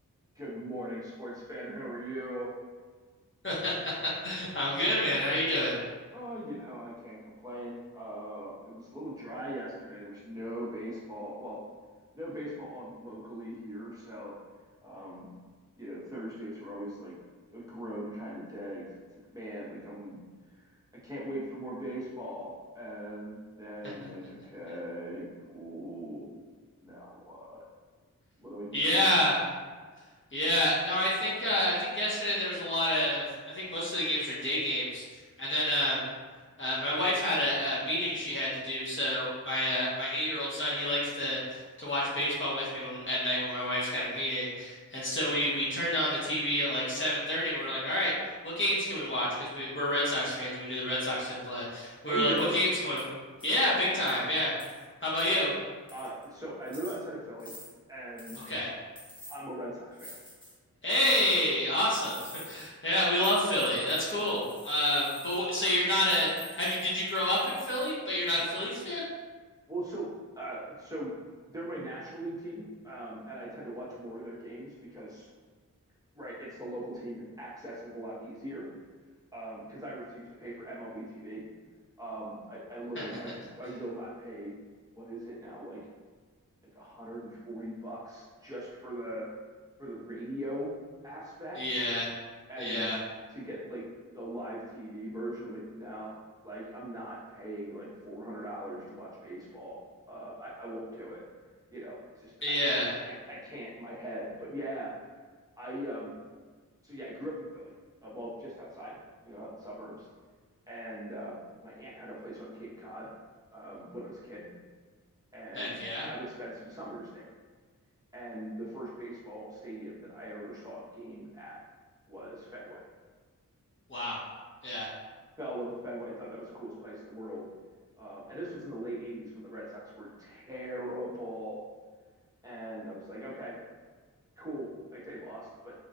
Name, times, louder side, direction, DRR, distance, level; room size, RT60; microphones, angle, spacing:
voice 1, 0.3-2.5 6.1-11.6 12.1-14.3 14.8-15.3 15.8-17.1 17.5-19.0 19.3-20.2 20.5-20.6 21.0-26.4 26.8-27.6 28.4-29.1 52.1-52.6 55.9-57.5 57.9-58.4 59.3-60.1 69.7-70.1 70.4-71.1 71.4-75.3 76.1-78.7 79.3-81.4 82.0-84.5 85.0-85.8 86.7-89.3 89.8-90.7 91.0-91.6 92.5-92.9 93.3-93.9 94.1-96.1 96.4-99.8 100.1-101.2 101.7-102.6 103.1-104.9 105.6-106.2 106.8-107.7 108.0-108.9 109.2-110.1 110.7-111.4 111.6-113.1 113.5-114.5 115.3-115.8 116.0-117.2 118.1-121.6 122.1-122.8 125.4-127.5 128.0-131.6 132.4-133.6 134.4-135.7, right 1 dB, 10° right, -8 dB, 0.7 m, -40 dB
voice 2, 4.0-5.8 28.7-29.4 30.3-33.2 33.5-35.0 35.4-36.1 36.6-48.1 48.4-53.0 53.4-54.5 55.0-55.5 58.5-58.7 60.8-66.3 66.6-69.0 91.6-92.1 92.6-93.0 102.4-103.0 115.5-116.1 123.9-124.2 124.6-124.9, left 1 dB, 35° left, -7 dB, 0.8 m, -29 dB
sound 1, 52.4-52.5 53.0-53.1 53.4-53.6 54.1-54.2 54.6-54.8 55.2-55.4 55.9-56.2 56.7-57.0 57.4-57.7 58.2-58.5 59.0-59.4 60.0-60.5 60.9-61.5 61.9-62.7 63.2-65.4 66.1-67.9 68.3-68.6, left 1 dB, 15° left, 1.1 m, -47 dB
3.1 x 2.2 x 2.6 m, 1.5 s
wide cardioid pair, 70°, 33 cm